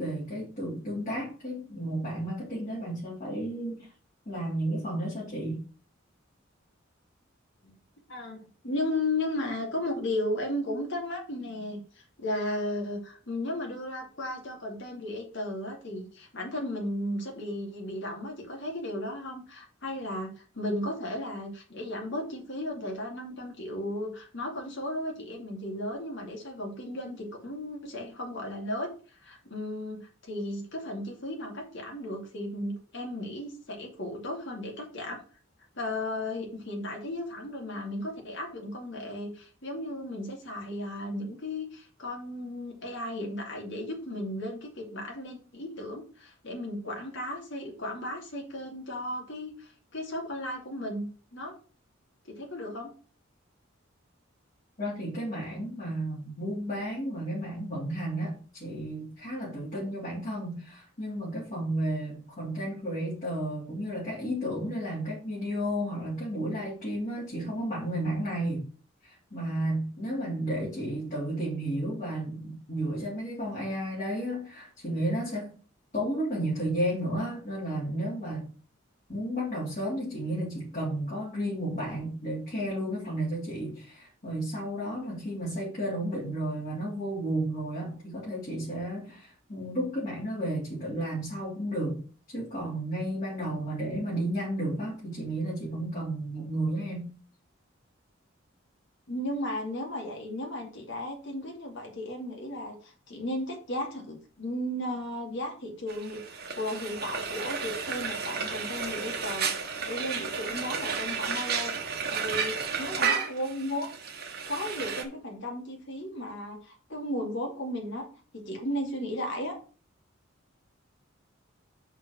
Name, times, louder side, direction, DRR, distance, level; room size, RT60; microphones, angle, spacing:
voice 1, 0.0-3.9 4.3-5.6 54.8-68.7 69.0-75.5 75.9-78.5 79.1-92.0 92.3-97.1, right 1 dB, 40° left, -8 dB, 3.7 m, -32 dB
voice 2, 8.1-35.2 35.8-51.1 51.3-51.5 52.3-52.9 99.1-111.7 112.1-113.9 114.5-118.1 118.3-119.6, left 1 dB, 65° left, 1 dB, 2.4 m, -35 dB
Frying (food), 105.9-115.0, right 6 dB, 55° right, 1.3 m, -32 dB
5.8 x 4.7 x 6.3 m, 0.39 s
head